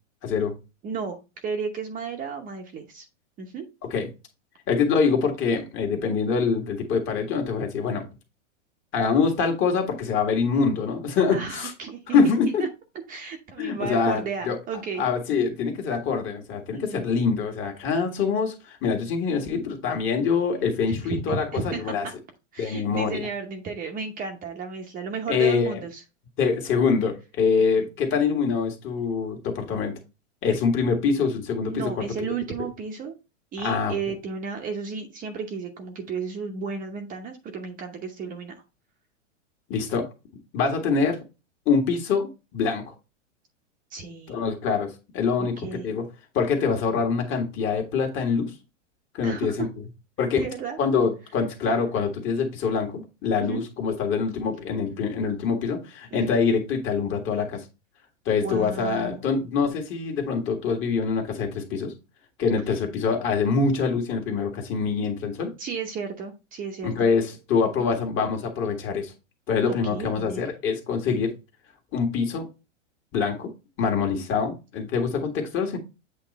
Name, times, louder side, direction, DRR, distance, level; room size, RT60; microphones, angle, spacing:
voice 1, 0.2-0.5 3.9-4.1 4.7-8.0 8.9-11.7 12.1-12.6 13.6-14.6 15.0-22.1 22.6-23.2 25.3-25.8 26.4-30.0 30.4-32.1 33.6-34.0 39.7-40.1 40.5-41.2 41.7-42.9 44.3-45.5 45.8-46.1 46.3-48.5 49.1-49.7 50.2-50.5 50.8-57.6 58.3-61.9 62.4-65.5 66.8-69.1 69.5-71.3 71.9-72.5 73.1-73.5 73.8-75.8, left 5 dB, 30° left, 3 dB, 1.8 m, -25 dB
voice 2, 0.8-1.2 1.4-3.1 3.4-3.7 11.3-12.2 12.6-12.7 13.1-15.0 16.7-17.1 20.9-22.1 22.5-26.0 31.7-33.1 33.5-38.6 43.9-44.4 45.4-45.9 49.2-49.7 50.4-50.8 53.4-53.6 56.1-56.4 58.4-59.2 65.6-67.1 67.6-67.9 69.7-70.4, right 5 dB, 20° right, 3 dB, 0.9 m, -33 dB
8.2 x 3.1 x 4.1 m, 0.28 s
hypercardioid pair, 135°, 37 cm